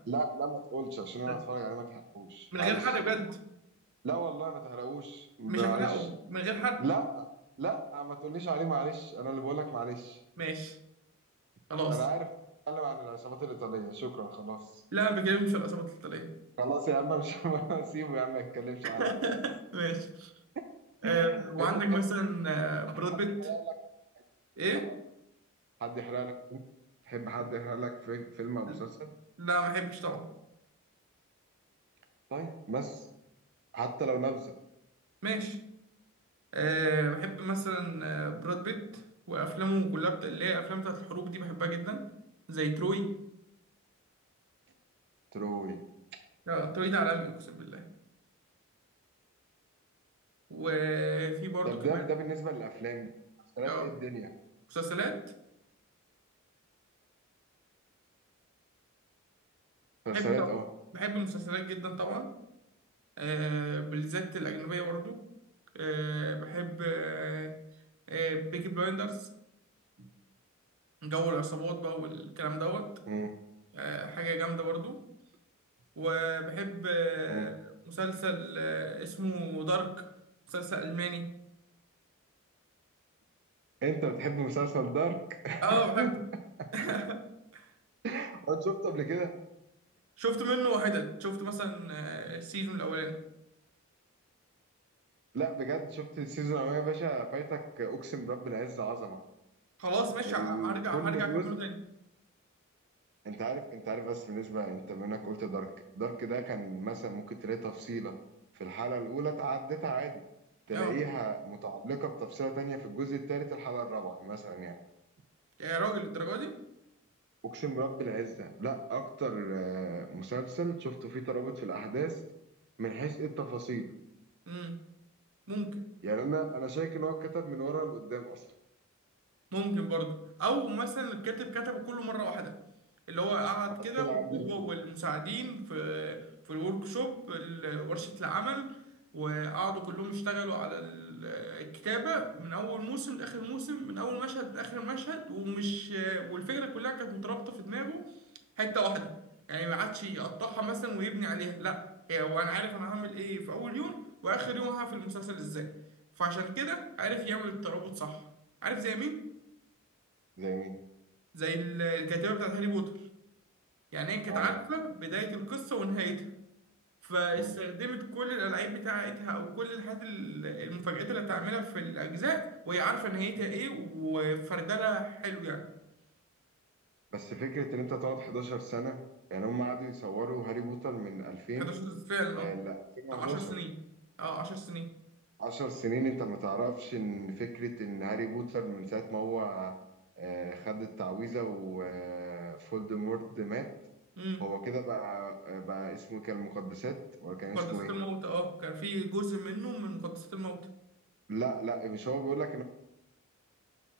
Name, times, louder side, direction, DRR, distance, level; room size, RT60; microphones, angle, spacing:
voice 1, 0.1-2.9 4.0-6.1 6.8-7.3 7.6-10.2 11.9-12.3 12.7-14.8 16.6-19.1 21.0-22.0 23.1-23.6 25.8-26.6 27.1-29.1 32.3-33.1 33.7-34.5 45.3-45.8 51.6-53.1 53.6-54.3 60.1-60.6 73.1-73.3 77.3-77.5 83.8-86.1 88.0-89.3 95.3-99.2 100.3-101.4 103.2-105.7 106.0-108.1 108.5-110.2 110.7-114.8 117.4-122.2 122.8-123.9 126.0-128.4 133.8-134.7 160.4-160.7 164.3-164.6 167.4-167.5 177.1-179.0 179.3-181.7 182.4-183.5 185.4-189.7 190.2-193.7 194.4-197.9 201.3-202.6, right 4 dB, 55° right, 6 dB, 0.5 m, -35 dB
voice 2, 2.5-3.4 5.5-6.8 10.4-10.8 11.7-12.0 14.9-16.3 19.0-20.3 21.0-23.4 24.6-24.8 28.7-28.8 29.4-30.2 35.2-35.6 36.5-39.0 39.3-42.0 42.5-43.1 46.5-47.8 50.5-52.1 53.6-53.9 54.7-55.2 60.1-60.5 60.9-62.3 63.2-65.2 65.7-67.5 68.1-69.3 71.0-72.9 73.7-75.0 76.0-80.1 80.5-81.3 85.6-86.2 86.7-87.2 87.5-87.7 90.2-93.1 99.8-101.7 110.7-111.0 115.6-116.5 124.5-124.7 125.5-125.8 129.5-130.1 130.4-132.5 133.1-136.2 136.5-138.7 139.1-148.0 148.6-149.1 149.5-154.0 154.2-155.7 156.2-158.2 158.6-159.2 161.3-162.9 163.9-166.2 167.0-175.6 181.6-182.5 183.1-183.7 184.2-184.9 194.2-194.4 197.5-200.6, right 3 dB, 85° right, 8 dB, 0.8 m, -33 dB
6.0 x 5.7 x 4.2 m, 0.84 s
head